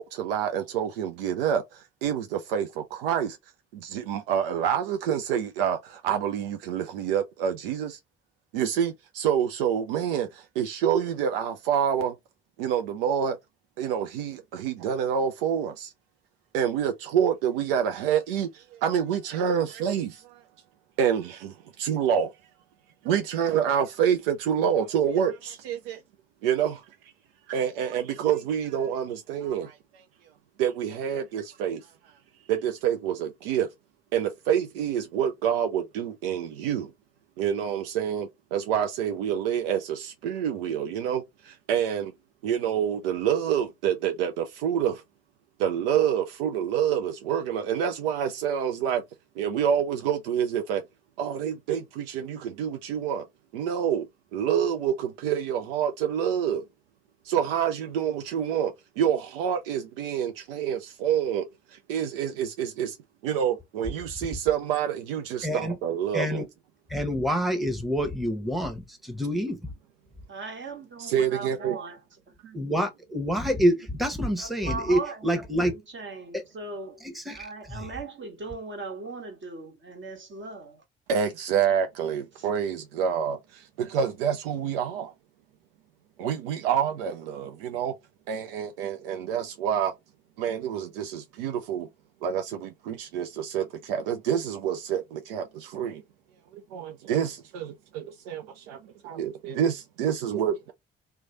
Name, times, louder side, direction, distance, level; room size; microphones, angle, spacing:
voice 1, 0.0-3.4 3.7-8.0 8.5-12.1 12.6-13.4 13.8-15.9 16.5-20.4 21.0-22.3 23.0-26.0 26.4-26.8 27.5-29.8 30.6-31.9 32.5-33.7 34.1-36.9 37.4-42.1 42.4-45.0 45.6-49.0 49.4-50.8 51.2-53.3 53.5-54.1 54.3-56.7 57.2-63.0 63.2-66.5 71.0-71.8 81.1-85.1 86.2-88.0 88.3-89.9 90.4-91.9 92.2-96.0 96.5-98.8 99.0-100.7, right 8 dB, 70° right, 0.5 m, -27 dB
voice 2, 65.4-65.7 66.1-66.4 66.9-69.6 72.5-75.7 76.3-76.4 77.0-77.4 77.7-77.9, equal, ahead, 1.0 m, -27 dB
voice 3, 70.3-72.0 72.4-72.6 74.4-77.0 77.3-80.8 82.4-82.5, right 3 dB, 40° right, 1.4 m, -39 dB
3.0 x 2.2 x 3.8 m
figure-of-eight pair, 45°, 29 cm